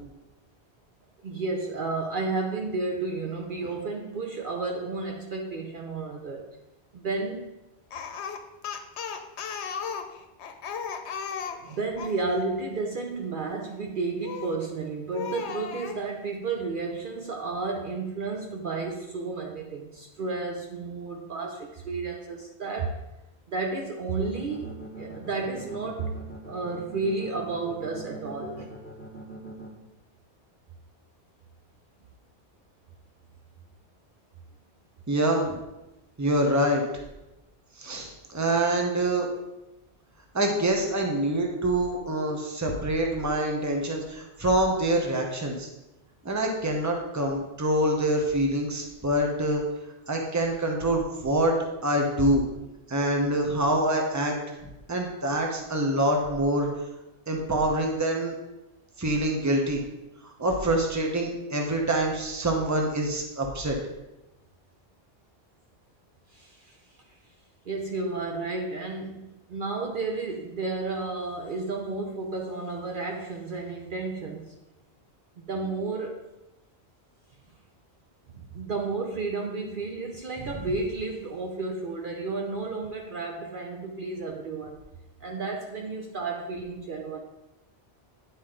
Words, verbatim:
Yes, uh, I have been there too. You know, we often push our own expectation on others. When when reality doesn't match, we take it personally. But the truth is that people reactions are influenced by so many things: stress, mood, past experiences. That that is only that is not uh, really about us at all. Yeah, you're right. And uh, I guess I need to uh, separate my intentions from their reactions. And I cannot control their feelings, but uh, I can control what I do and how I act. And that's a lot more empowering than feeling guilty or frustrating every time someone is upset. Yes, you are right. And now there is there uh, is the more focus on our actions and intentions. The more the more freedom we feel, it's like a weight lift off your shoulder. You are no longer trapped trying to please everyone, and that's when you start feeling genuine.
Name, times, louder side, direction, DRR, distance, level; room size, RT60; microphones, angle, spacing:
voice 1, 1.2-6.5 6.9-7.4 11.6-22.9 23.5-26.1 26.4-28.7 66.3-66.8 67.6-74.5 75.4-76.2 78.3-84.8 85.2-87.2, right 3 dB, 55° right, 1 dB, 0.8 m, -32 dB
Speech, 7.9-12.2 14.2-14.7 15.1-16.0, left 6 dB, 90° left, 0.9 m, -35 dB
sound 1, 24.2-29.7, right 2 dB, 10° left, 1.0 m, -42 dB
voice 2, 35.1-35.6 36.2-36.9 37.8-39.3 40.3-45.7 46.2-49.6 50.1-51.5 51.8-52.4 52.9-54.3 54.9-56.7 57.3-58.3 59.0-59.8 60.4-63.8, right 1 dB, 15° right, 1 dB, 0.9 m, -25 dB
9.4 x 4.3 x 3.8 m, 0.96 s
omnidirectional pair, 1.1 m